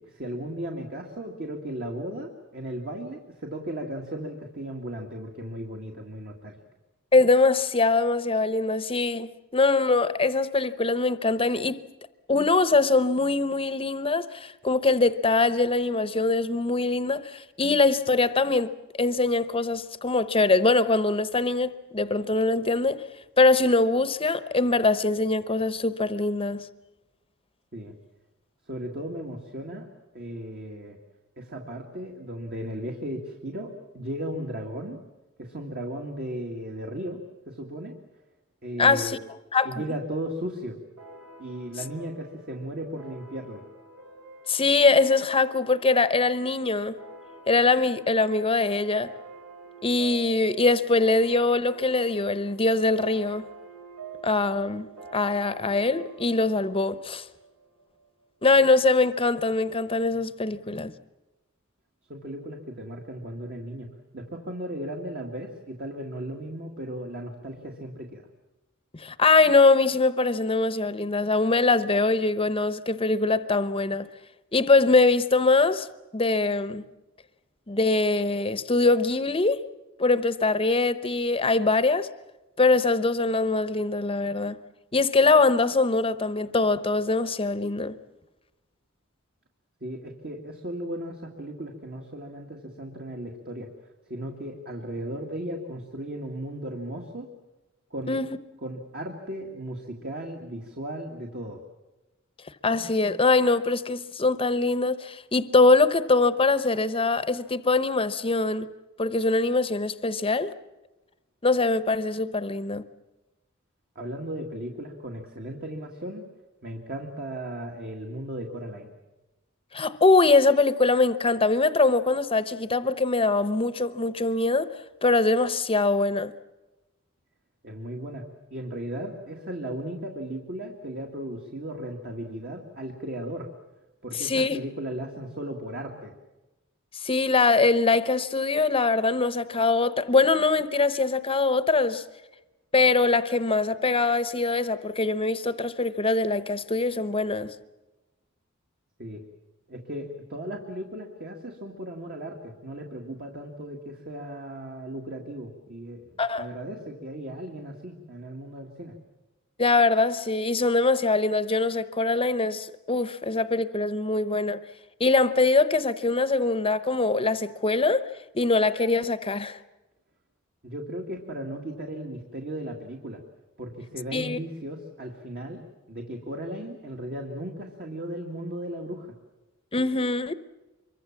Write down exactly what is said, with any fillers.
Si algún día me caso, quiero que en la boda, en el baile, se toque la canción del Castillo Ambulante, porque es muy bonita, es muy nostálgica. Es demasiado, demasiado lindo. Sí, no, no, no, esas películas me encantan y uno, o sea, son muy, muy lindas, como que el detalle, la animación es muy linda y la historia también enseñan cosas como chéveres. Bueno, cuando uno está niño, de pronto no lo entiende, pero si uno busca, en verdad sí enseñan cosas súper lindas. Sí. Sobre todo me emociona eh, esa parte donde en el viaje de Chihiro llega un dragón, que es un dragón de, de río, se supone, Ah, sí, eh, y Haku. llega todo sucio. Y la niña casi se muere por limpiarlo. Sí, eso es Haku porque era, era el niño, era el, ami- el amigo de ella. Y, y después le dio lo que le dio el dios del río a, a, a él y lo salvó. No, no sé, me encantan, me encantan esas películas. Son películas que te marcan cuando eres niño. Después cuando eres grande las ves y tal vez no es lo mismo, pero la nostalgia siempre queda. Ay, no, a mí sí me parecen demasiado lindas. Aún me las veo y yo digo, no, es qué película tan buena. Y pues me he visto más de, de Estudio Ghibli. Por ejemplo, está Rieti, hay varias, pero esas dos son las más lindas, la verdad. Y es que la banda sonora también, todo, todo es demasiado lindo. Sí, es que eso es lo bueno de esas películas que no solamente se centran en la historia, sino que alrededor de ella construyen un mundo hermoso con, Ujú. con arte musical, visual, de todo. Así es. Ay, no, pero es que son tan lindas. Y todo lo que toma para hacer esa, ese tipo de animación, porque es una animación especial, no sé, me parece súper linda. Hablando de películas con excelente animación, me encanta El mundo de Coraline. Uy, esa película me encanta. A mí me traumó cuando estaba chiquita porque me daba mucho, mucho miedo, pero es demasiado buena. Es muy buena. Y en realidad esa es la única película que le ha producido rentabilidad al creador, porque esas Sí, películas la hacen solo por arte. sí, la, el Laika Studio, la verdad, no ha sacado otra. Bueno, no mentira, sí ha sacado otras, pero la que más ha pegado ha sido esa, porque yo me he visto otras películas de Laika Studio y son buenas. Sí. Es que todas las películas que hace son por amor al arte, no le preocupa tanto de que sea lucrativo y eh, se agradece que haya alguien así en el mundo del cine. La verdad, sí, y son demasiado lindas. Yo no sé, Coraline es, uff, esa película es muy buena. Y le han pedido que saque una segunda, como la secuela, y no la quería sacar. Yo creo que es para no quitar el misterio de la película, porque se da Sí, indicios al final de que Coraline en realidad nunca salió del mundo de la bruja. ujú.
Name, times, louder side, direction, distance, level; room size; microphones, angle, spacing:
voice 1, 0.0-6.6 27.7-27.9 28.7-29.9 30.1-31.0 31.4-35.0 35.4-37.2 37.5-37.9 38.6-39.2 39.6-40.8 41.4-43.6 62.1-63.9 64.1-68.3 89.8-93.7 94.1-97.3 97.9-98.2 98.6-101.6 114.0-116.2 116.6-118.9 127.6-128.3 128.5-133.5 134.0-136.1 149.0-149.2 149.7-158.9 170.6-173.2 173.6-175.6 175.9-179.1, right 1 dB, 50° right, 2.1 m, -36 dB
voice 2, 7.1-11.8 12.3-23.0 23.4-26.7 38.8-39.2 39.5-39.8 44.5-47.0 47.5-49.1 49.8-53.4 54.2-54.9 55.1-57.2 58.4-60.9 68.9-74.1 74.5-75.9 76.1-76.8 77.7-79.6 80.0-82.1 82.6-84.6 84.9-87.9 98.1-98.3 102.6-108.7 109.0-110.5 111.4-112.8 119.7-124.7 125.0-126.3 134.1-134.6 137.0-142.0 142.7-147.5 156.2-156.5 159.6-164.6 165.0-168.1 168.3-169.6 174.1-174.4 179.7-180.3, left 3 dB, 25° left, 0.9 m, -23 dB
sound 1, 41.0-58.1, right 4 dB, 75° right, 3.3 m, -47 dB
25.0 x 23.0 x 7.4 m
head